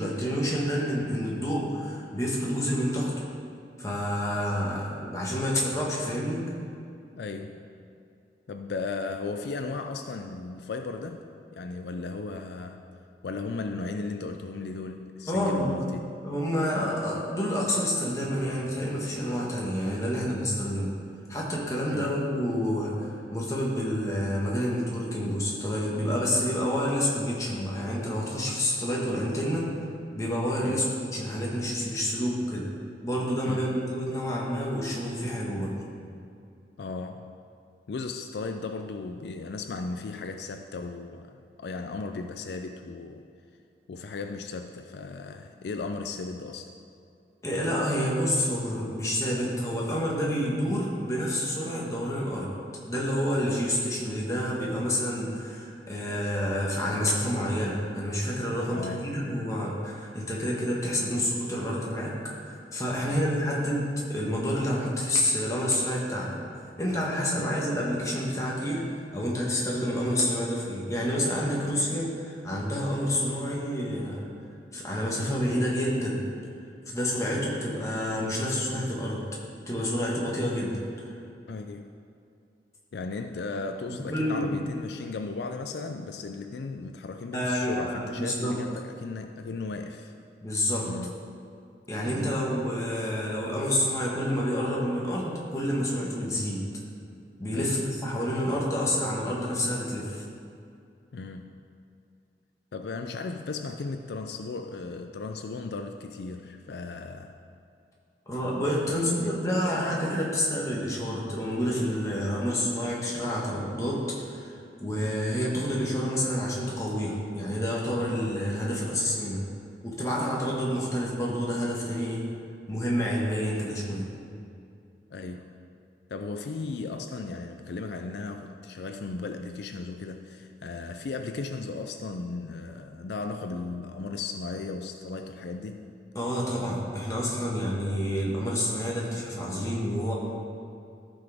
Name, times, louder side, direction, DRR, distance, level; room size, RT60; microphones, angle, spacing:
voice 1, 0.0-3.1 3.8-6.5 15.3-15.9 16.2-20.9 21.3-29.7 30.1-32.7 33.0-35.8 47.4-52.5 52.9-66.4 66.8-74.3 74.7-76.2 76.8-79.2 79.7-81.1 84.1-84.6 87.3-88.5 90.4-90.9 91.9-96.7 97.4-100.2 108.3-119.4 119.8-122.2 122.7-124.1 136.1-140.1, equal, 20° left, -4 dB, 1.5 m, -28 dB
voice 2, 7.2-7.6 8.5-11.3 11.5-12.9 13.2-16.0 21.9-22.2 30.6-30.9 33.4-33.8 36.8-37.3 37.9-43.3 43.9-46.7 58.7-59.2 63.0-63.2 67.4-67.5 81.5-81.9 82.9-90.1 90.8-91.1 92.0-92.4 97.5-97.8 101.1-101.6 102.7-107.4 108.8-109.3 125.1-125.5 126.1-135.8, left 3 dB, 70° left, 6 dB, 0.4 m, -36 dB
13.5 x 6.1 x 3.5 m, 2.5 s
head